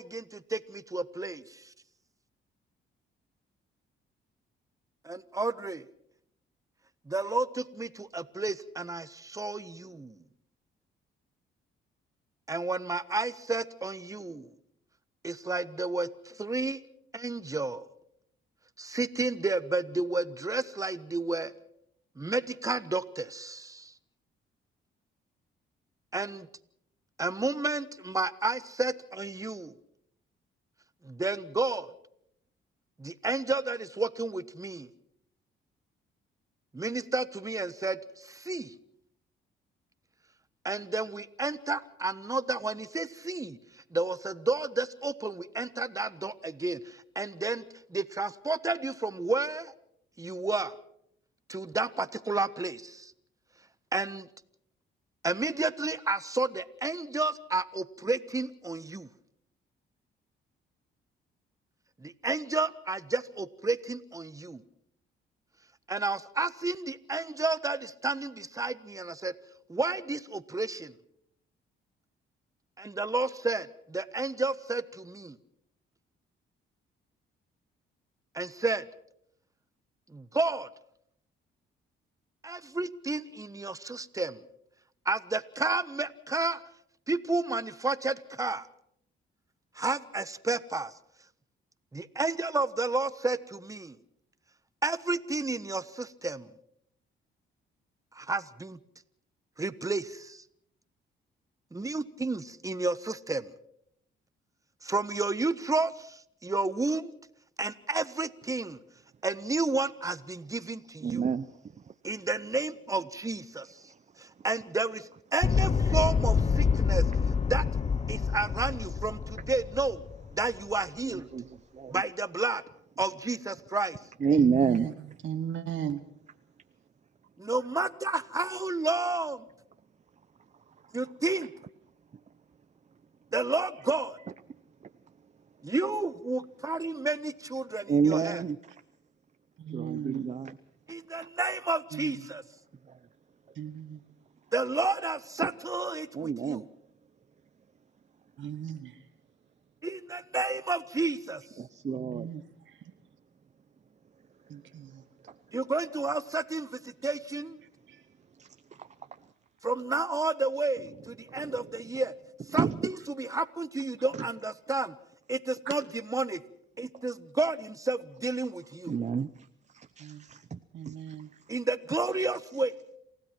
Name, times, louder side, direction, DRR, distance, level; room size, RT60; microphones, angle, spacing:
voice 1, 0.0-1.7 5.0-5.8 7.1-10.2 12.5-14.5 15.2-16.8 17.1-17.8 18.8-21.5 22.2-23.9 26.1-26.5 27.2-29.7 31.0-31.9 33.0-34.9 36.7-38.7 40.6-47.6 47.9-49.7 50.2-50.7 51.5-53.1 53.9-54.3 55.2-59.1 62.0-64.6 65.9-69.3 69.7-70.9 72.8-75.4 78.3-78.8 80.1-80.7 82.4-84.4 85.0-86.6 87.1-88.7 89.7-90.9 91.9-94.0 94.8-96.5 98.1-98.8 99.6-100.4 101.7-103.5 104.8-107.1 107.6-108.8 109.2-111.3 112.0-113.8 114.4-117.0 117.5-117.6 118.1-120.0 120.3-121.3 121.9-122.6 123.0-123.9 127.4-129.4 130.9-131.5 133.3-134.2 135.6-138.4 140.9-142.4 144.5-146.6 149.8-151.4 155.5-157.6 159.6-162.1 162.5-164.9 165.3-166.4 166.8-168.9 171.5-172.7, right 3 dB, 15° right, 13 dB, 1.2 m, -31 dB
voice 2, 111.0-111.5 121.1-122.0 124.2-124.9 137.9-138.6 139.7-140.6 141.2-141.3 145.4-145.5 146.1-146.6 151.6-152.3 158.4-158.9 161.3-161.6 162.5-162.9 166.9-167.0 168.9-169.5 169.7-170.6 170.9-171.0, right 6 dB, 35° right, 12 dB, 0.8 m, -29 dB
sound 1, 115.4-120.6, left 5 dB, 30° left, 0.8 m, -27 dB
voice 3, 124.3-124.9 125.2-126.0 139.6-140.3 141.9-142.3 143.5-144.0 148.4-149.0 152.0-152.9 154.5-155.0 157.9-158.0 165.6-165.8 170.0-170.2 170.7-171.3, right 9 dB, 70° right, 8 dB, 1.4 m, -37 dB
28.0 x 16.0 x 6.0 m, 0.71 s
cardioid pair, 90°, 20 cm